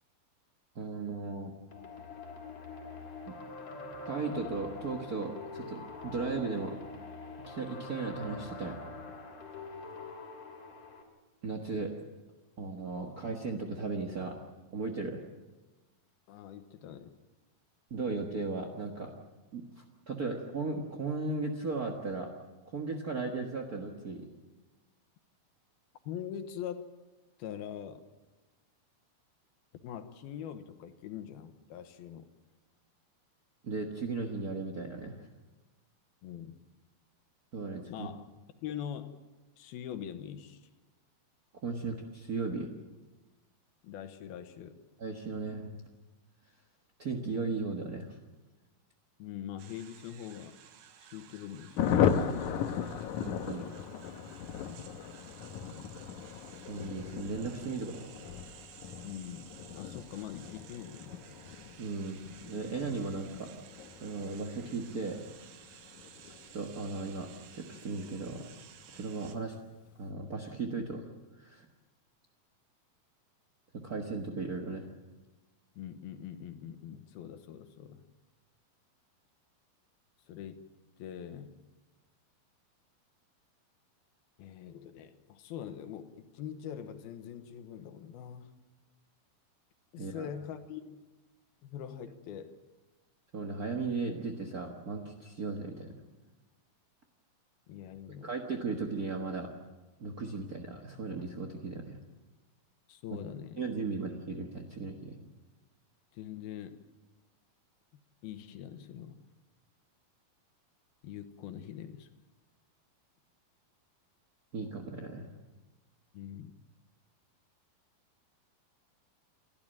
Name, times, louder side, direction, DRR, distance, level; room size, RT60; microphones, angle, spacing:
voice 1, 0.7-1.5 3.3-3.4 4.0-6.8 7.5-8.8 11.4-11.9 12.6-14.4 14.7-15.2 17.9-19.2 19.5-22.3 22.6-24.3 33.6-35.3 37.5-38.1 41.6-42.7 45.0-45.9 47.0-48.2 53.2-53.7 56.7-58.1 61.8-62.2 62.4-63.5 64.0-65.2 66.5-68.5 68.9-69.5 70.0-71.0 71.4-71.7 73.8-74.9 90.0-90.3 93.3-96.0 98.2-99.5 100.0-102.0 103.1-103.2 103.6-105.2 114.5-115.3, right 4 dB, 65° right, 3 dB, 0.9 m, -36 dB
sound 1, 1.7-11.0, left 3 dB, 40° left, 3.9 m, -44 dB
voice 2, 16.3-17.1 26.1-26.9 27.4-28.0 29.8-32.3 36.2-36.6 37.9-38.3 38.6-39.3 39.6-40.7 43.8-44.8 49.2-50.6 51.0-52.0 59.0-61.2 75.8-78.0 80.3-80.6 81.0-81.6 84.4-88.5 89.9-91.0 91.6-92.6 97.7-98.3 102.9-103.6 106.1-106.8 108.2-109.2 111.0-112.1 116.1-116.5, left 9 dB, 85° left, 9 dB, 3.1 m, -43 dB
sound 2, 49.6-69.4, right 9 dB, 90° right, 3.3 m, -55 dB
Thunder, 51.8-67.9 68.2-68.3 68.6-68.7 69.0-69.4, left 8 dB, 65° left, 2.1 m, -36 dB
28.5 x 13.5 x 8.9 m, 1.2 s
omnidirectional pair, 4.3 m